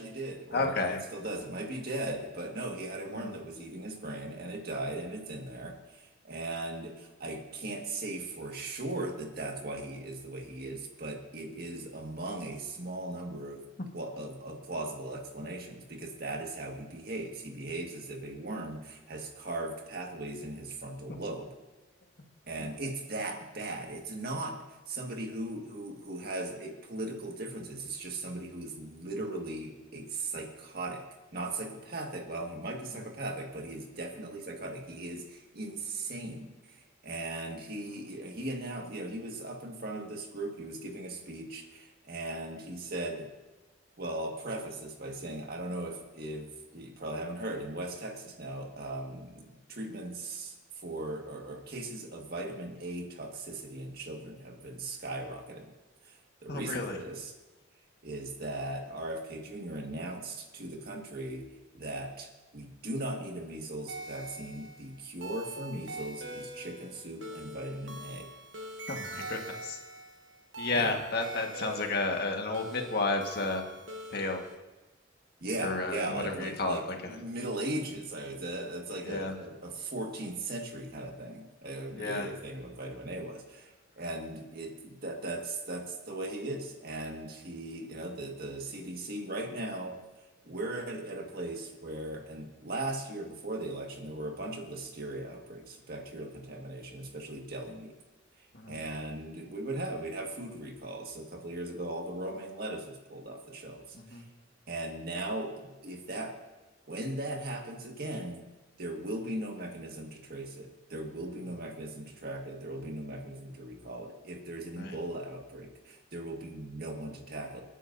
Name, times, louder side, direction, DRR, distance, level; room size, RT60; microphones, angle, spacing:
voice 1, 0.0-13.7 13.9-21.5 22.5-31.0 31.3-43.3 44.0-50.5 50.8-55.7 56.0-57.3 58.0-61.5 61.7-68.3 70.7-71.0 75.4-76.8 77.1-90.0 90.4-97.9 98.7-104.2 104.7-106.4 106.9-108.5 108.8-117.6, right 2 dB, 55° right, 2 dB, 1.8 m, -38 dB
voice 2, 0.5-1.0 3.1-3.3 29.1-29.2 32.9-33.1 56.5-57.0 68.9-69.8 70.6-73.6 74.1-74.4 75.6-77.2 79.0-79.4 81.9-82.3 98.5-98.8 103.9-104.3 114.8-115.0, left 3 dB, 55° left, 2 dB, 1.6 m, -32 dB
sound 1, 63.9-74.5, right 1 dB, 75° right, 1.2 m, -44 dB
27.5 x 10.0 x 2.7 m, 1.1 s
head